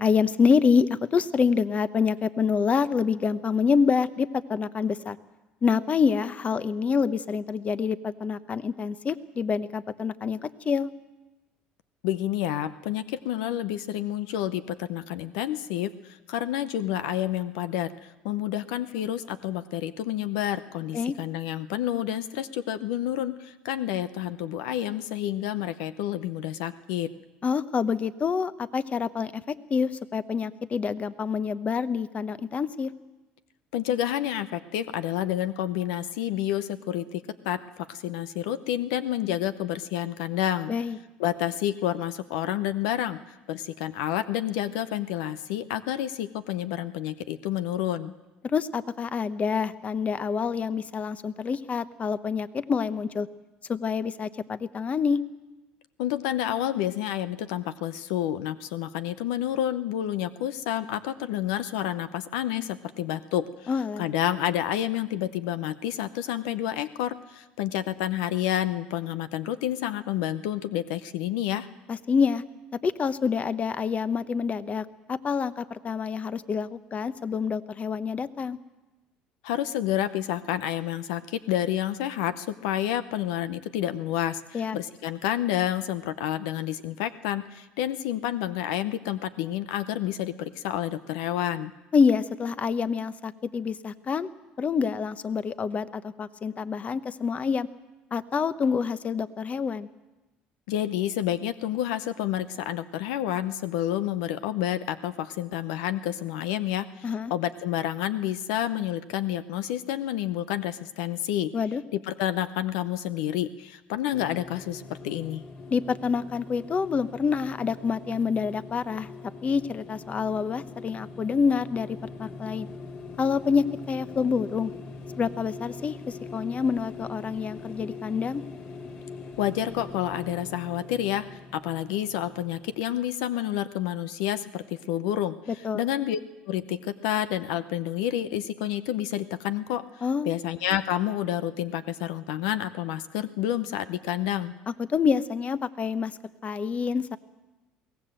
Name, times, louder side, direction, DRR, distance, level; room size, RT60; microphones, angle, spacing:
voice 1, 0.0-5.2 5.6-10.9 20.9-21.1 27.4-32.9 40.7-41.0 48.4-53.3 53.7-55.2 63.7-64.1 71.9-72.4 72.8-78.6 84.5-84.8 91.9-94.3 94.6-97.7 98.1-99.9 107.0-107.3 111.5-111.8 115.7-119.1 119.4-122.7 123.2-124.7 125.2-128.4 135.6-135.8 140.0-140.4 144.7-146.1 146.4-147.2, left 6 dB, 35° left, 13 dB, 0.9 m, -27 dB
voice 2, 12.0-27.1 33.7-37.6 37.9-40.7 41.2-48.1 56.0-63.7 64.0-71.7 79.4-91.7 100.7-111.5 111.9-115.4 129.4-131.2 131.5-135.3 135.7-136.2 136.5-139.8 140.2-144.5, left 12 dB, 85° left, 12 dB, 0.7 m, -29 dB
Vending Machine Hum, 114.1-132.8, left 4 dB, 55° left, 3.1 m, -42 dB
22.0 x 17.5 x 7.6 m, 1.1 s
supercardioid pair, 80°, 4 cm